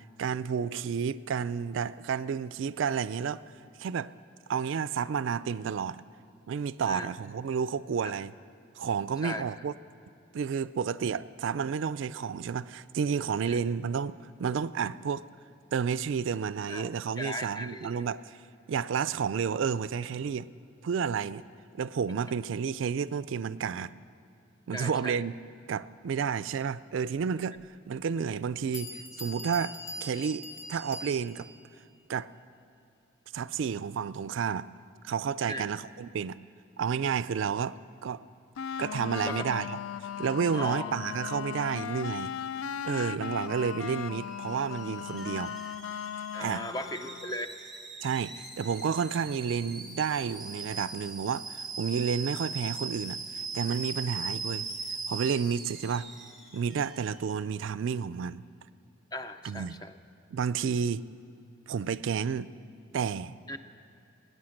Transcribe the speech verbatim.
การผูกคีปการดัดการดึงคีปการอะไรอย่างเงี้ยแล้วแค่แบบเอาเงี้ยซับมานาเต็มตลอดอะไม่มีต่ออ่ะผมก็ไม่รู้เขากลัวอะไรของก็ไม่ใช่ออกพวกคือคือปกติอะซับมันไม่ต้องใช้ของใช่ปะจริงๆของในเลนมันต้องมันต้องอัดพวกเติม เอช พี เติมมานาเยอะแต่เขาไม่ใช้อารมณ์แบบอยากลัชของเร็วเออหัวใจแครี่อะเพื่ออะไรเนี่ยแล้วผมมาเป็นแครี่แครี่ต้นเกมมันกากมันสวมเลนกลับไม่ได้ใช่ป่ะเออทีนี้มันก็มันก็เหนื่อยบางทีสมมุติถ้าแครี่ถ้าออฟเลนกับกับซับสี่ของฝั่งตรงข้ามอะเขาเข้าใจกันแล้วเขาเป็นเป็นอ่ะเอาง่ายๆคือเราก็ก็ก็ทำอะไรไม่ได้หรอกแล้วเวลน้อยป่าก็เข้าไม่ได้เหนื่อยเออหลังๆก็เลยไปเล่นมิดเพราะว่ามันยืนคนเดียวอ่าอ่ะวัดฝีมือไปเลยใช่แต่ผมก็ค่อนข้างยืนเลนได้อยู่ในระดับหนึ่งเพราะว่าผมยืนเลนไม่ค่อยแพ้คนอื่นอ่ะแต่มันมีปัญหาอีกเว้ยพอไปเล่นมิดเสร็จใช่ป่ะมิดอะแต่ละตัวมันมีไทามมิ่งของมันอ่าอ่าใช่ใช่บางทีผมไปแก๊งแต่ อืม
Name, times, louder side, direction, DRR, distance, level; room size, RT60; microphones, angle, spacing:
voice 1, 0.2-3.4 3.8-4.1 4.5-6.0 6.5-8.3 8.8-9.7 10.3-15.2 15.7-18.4 18.7-20.5 20.8-21.4 21.8-23.9 24.7-25.3 25.7-27.6 27.9-29.8 30.0-31.5 32.1-32.3 33.3-34.7 35.0-36.4 36.8-38.2 38.8-39.8 40.2-42.3 42.8-45.5 46.4-46.6 48.0-54.7 55.1-56.1 56.5-58.4 59.4-59.8 60.3-61.1 61.7-62.5 62.9-63.3, right 6 dB, 65° right, 16 dB, 0.3 m, -31 dB
voice 2, 17.2-17.9 24.7-25.2 35.5-35.7 39.2-39.6 40.5-40.9 43.0-43.1 46.3-47.5 59.1-59.9 63.5-63.6, left 1 dB, 20° left, 8 dB, 0.5 m, -37 dB
Bell, 27.6-27.7 28.4-28.5 28.7-31.5, left 1 dB, 40° left, 2.1 m, -42 dB
sound 1, 38.6-47.4, left 8 dB, 80° left, 0.3 m, -37 dB
Alarm / Boiling, 42.6-57.4, right 4 dB, ahead, 1.1 m, -41 dB
19.5 x 9.4 x 6.4 m, 2.7 s
head